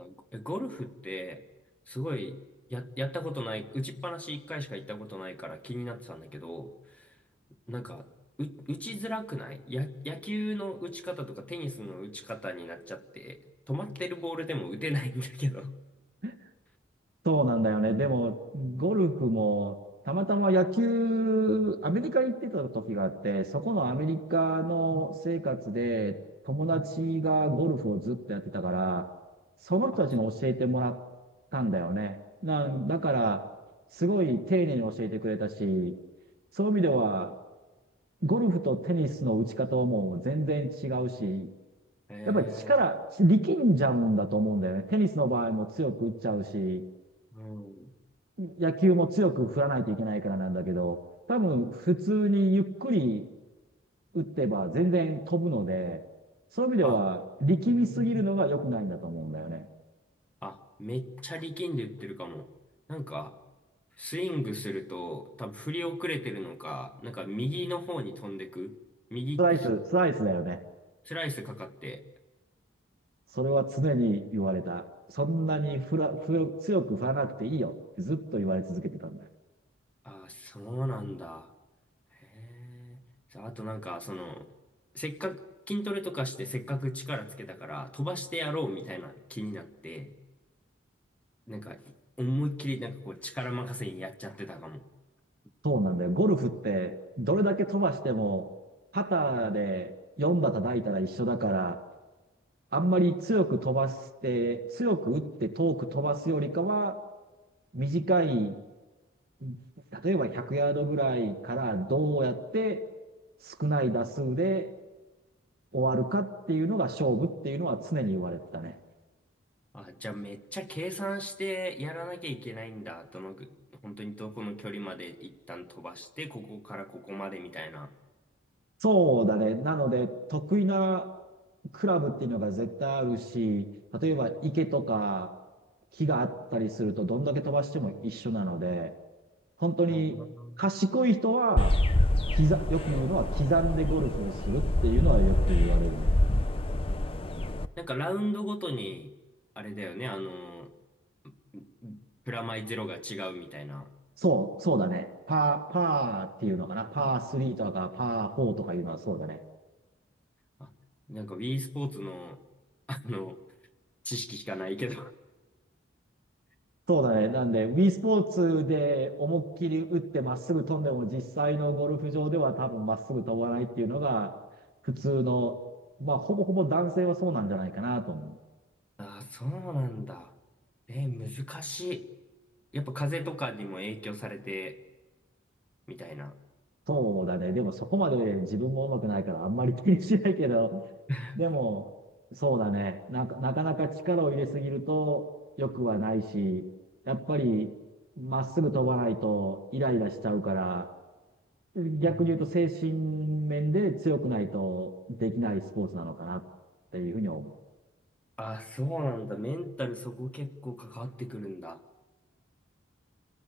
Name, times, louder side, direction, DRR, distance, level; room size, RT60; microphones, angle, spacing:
voice 1, 0.0-1.4 1.9-2.4 2.7-7.1 7.7-8.1 8.4-15.7 24.9-25.0 26.7-26.9 29.9-30.0 42.1-42.7 47.3-47.9 56.8-57.0 57.7-58.3 60.4-62.5 62.9-63.4 64.0-68.8 69.1-69.4 71.0-72.0 80.0-81.5 82.1-84.5 84.9-90.2 91.5-94.9 119.7-127.9 139.9-140.6 147.8-149.2 149.6-150.7 151.2-153.9 157.0-157.1 160.6-160.7 161.1-162.4 162.9-163.4 164.0-165.1 179.0-180.3 180.9-182.1 182.7-184.8 185.9-186.4 191.1-191.4 202.0-202.2 208.4-211.8, equal, 5° left, 6 dB, 1.3 m, -36 dB
voice 2, 17.2-19.8 20.0-26.2 26.4-29.1 29.6-31.0 31.5-33.5 33.9-35.9 36.5-37.3 38.2-41.5 42.2-46.8 48.4-51.0 51.3-53.3 54.1-56.0 56.5-59.7 69.4-70.6 73.3-74.9 75.1-79.2 95.6-98.5 98.9-101.8 102.7-107.0 107.7-108.6 109.4-109.5 109.9-112.8 113.4-114.7 115.7-118.7 128.8-131.1 131.7-135.3 135.9-138.9 139.6-140.2 140.6-141.8 142.3-146.2 154.2-159.4 166.9-174.4 174.8-175.6 176.0-178.4 186.9-190.8 191.4-191.9 192.3-195.3 195.6-196.6 197.1-197.7 198.2-200.9 201.7-206.4 206.9-207.5, right 2 dB, 50° right, 6 dB, 1.7 m, -27 dB
sound 1, 141.6-147.7, left 1 dB, 30° left, 0.8 m, -26 dB
28.5 x 18.5 x 8.6 m, 1.2 s
head